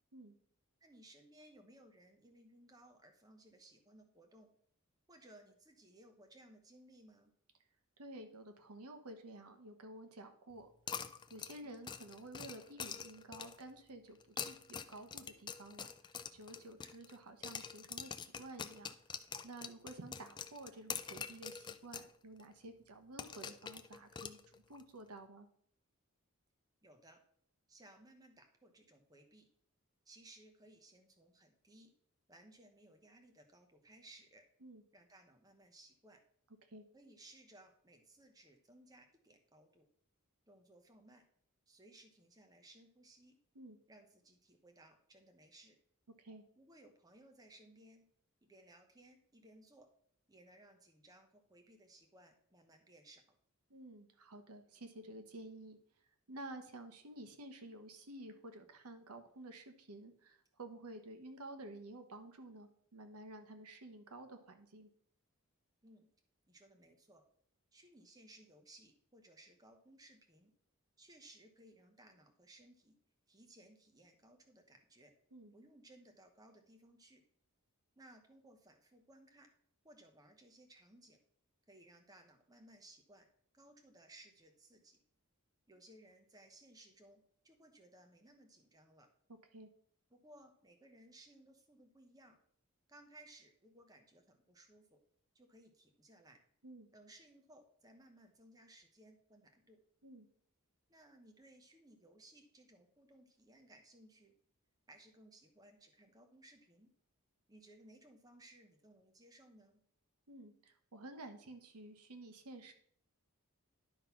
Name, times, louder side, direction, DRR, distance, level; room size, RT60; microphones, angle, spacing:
voice 1, 0.8-4.5 5.1-7.3 26.8-27.2 27.7-29.5 30.0-31.9 32.3-34.4 34.9-36.2 36.9-39.9 40.5-41.2 41.7-43.4 43.9-45.8 46.6-48.0 48.4-49.9 50.3-53.4 65.8-66.1 66.5-67.2 67.7-70.5 71.0-72.9 73.3-75.1 75.5-77.2 78.0-79.5 79.8-81.2 81.7-83.2 83.5-85.0 85.7-89.1 90.1-92.4 92.9-95.0 95.3-96.4 96.9-99.8 100.9-104.3 104.9-106.9 107.5-109.8, right 1 dB, 15° right, 4 dB, 0.9 m, -61 dB
voice 2, 8.0-10.7 11.3-15.9 16.3-25.5 34.6-34.8 36.7-36.8 43.5-43.8 46.2-46.4 53.7-55.8 56.3-64.9 75.3-75.5 89.5-89.7 96.6-96.9 100.0-100.3 110.3-112.7, right 1 dB, 85° right, 7 dB, 1.0 m, -52 dB
sound 1, 10.9-13.7 14.2-17.2 17.4-22.1 22.4-22.5 23.2-24.8, left 7 dB, 20° left, 0.3 m, -45 dB
11.0 x 3.9 x 5.8 m, 0.63 s
head